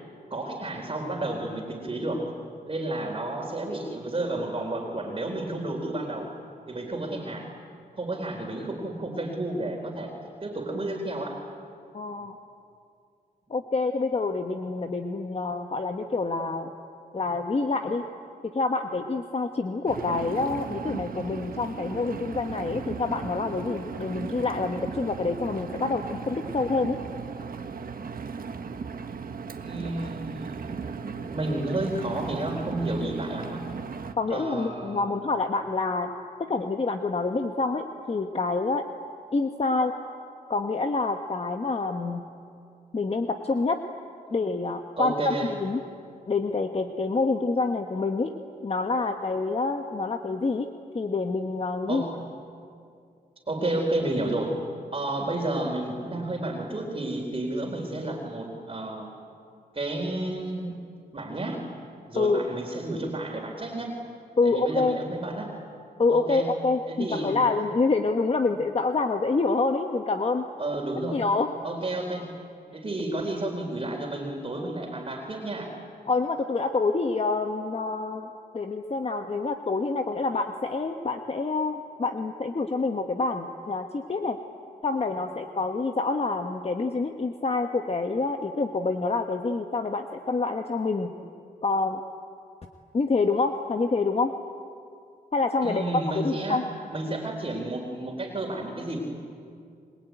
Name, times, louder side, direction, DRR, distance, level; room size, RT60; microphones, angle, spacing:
voice 1, 0.3-2.3 2.7-6.3 6.7-7.5 8.0-10.1 10.4-11.4 29.6-33.6 34.3-35.0 45.0-45.5 51.9-52.3 53.5-54.6 54.9-59.1 59.7-60.7 61.1-61.6 62.1-63.9 64.4-65.5 66.1-66.5 66.9-67.4 70.6-71.2 71.6-72.3 72.7-75.7 95.6-96.6 96.9-99.0, right 2 dB, 35° right, 0 dB, 4.0 m, -31 dB
voice 2, 11.9-12.4 13.5-16.7 17.1-18.0 18.5-27.0 34.2-36.1 36.5-38.9 39.3-39.9 40.5-42.2 42.9-43.8 44.3-45.3 45.6-45.8 46.3-48.3 48.6-50.7 50.9-52.0 62.2-62.4 64.4-65.0 66.0-70.5 71.1-71.5 76.1-78.3 78.5-84.4 84.8-91.1 91.6-92.0 92.9-94.3 95.3-96.7, left 3 dB, 40° left, 5 dB, 1.3 m, -27 dB
Engine, 19.9-34.1, right 5 dB, 65° right, 1.5 m, -37 dB
28.0 x 21.0 x 9.3 m, 2.4 s
cardioid pair, 80°, 16 cm